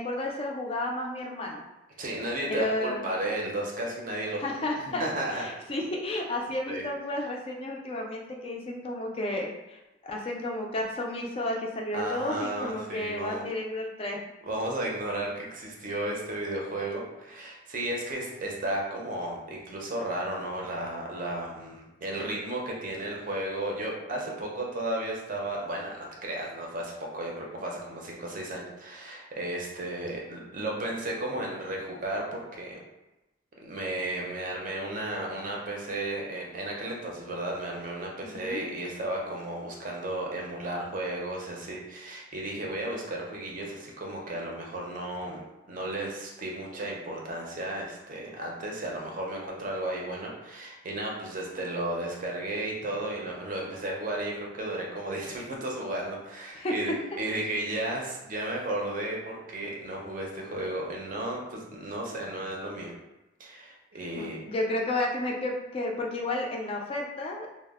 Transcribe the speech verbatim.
recuerdo ese lo jugaba más mi hermano. Sí, nadie te va a Pero culpar, ¿eh? El dos casi nadie lo juega. sí, así he visto Sí. algunas reseñas últimamente que dicen como que hacen como caso omiso al que salió el dos y Ah, como sí, que van vamos, directo al tres. vamos a ignorar que existió este videojuego. Sí, es que es- está como incluso raro, ¿no? La, la, mm, el ritmo que tiene el juego. Yo hace poco todavía estaba, bueno, no te creas, no fue hace poco, yo creo que fue hace como cinco o seis años. Este, lo pensé como en rejugar porque me, me armé una, una P C en, en aquel entonces, ¿verdad? Me armé una P C Ujú. y, y estaba como buscando emular juegos y así. Y dije, voy a buscar jueguillos así como que a lo mejor no, no les di mucha importancia este, antes y a lo mejor me encuentro algo ahí bueno. Y nada, pues este lo descargué y todo y lo, lo empecé a jugar y yo creo que duré como diez minutos jugando. Y, y dije, ya, ya me acordé por qué no jugué este juego. Y no, pues no sé, no es lo mío. Y Yo creo que voy a tener que, que- porque igual en la oferta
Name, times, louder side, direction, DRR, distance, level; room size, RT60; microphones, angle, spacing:
voice 1, 0.0-1.6 2.5-3.0 4.4-5.1 5.4-14.2 38.2-38.6 56.5-56.7 64.2-67.5, left 1 dB, 30° left, 0 dB, 0.3 m, -32 dB
voice 2, 2.0-5.5 6.7-6.8 11.9-13.4 14.4-32.8 33.6-62.9 63.4-64.4, right 1 dB, 45° right, -2 dB, 0.5 m, -34 dB
2.1 x 2.0 x 3.4 m, 0.98 s
head